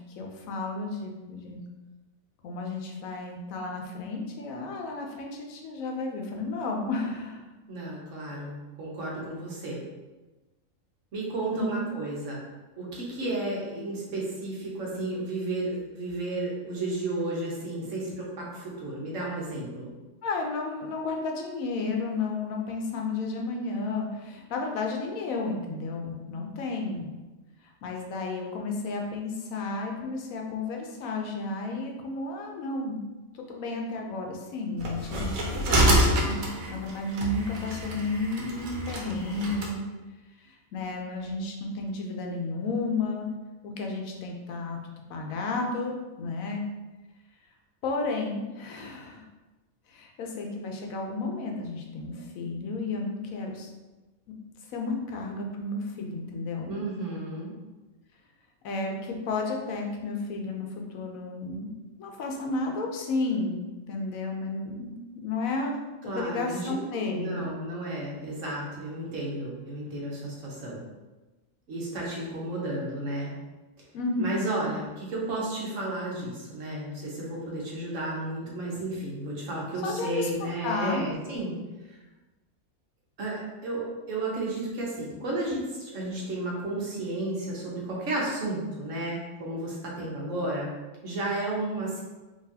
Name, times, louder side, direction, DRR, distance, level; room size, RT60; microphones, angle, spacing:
voice 1, 0.1-1.6 2.4-7.5 11.5-11.8 20.2-27.1 27.6-33.1 33.3-39.8 40.4-43.3 43.8-44.8 45.1-46.6 47.8-49.2 49.9-53.7 54.7-56.7 58.6-61.7 62.0-64.9 65.2-65.7 66.0-67.5 73.9-74.3 79.8-81.0, left 3 dB, 80° left, 1 dB, 1.0 m, -32 dB
voice 2, 7.7-9.8 11.1-12.4 12.8-19.9 56.7-57.5 66.1-66.8 67.1-70.8 71.7-73.3 74.2-81.5 81.9-82.0 83.2-90.7 91.0-92.0, right 2 dB, 65° right, -4 dB, 1.2 m, -33 dB
sound 1, 34.8-39.7, right 1 dB, 85° right, 1.2 m, -27 dB
3.9 x 2.9 x 2.7 m, 1.2 s
omnidirectional pair, 1.4 m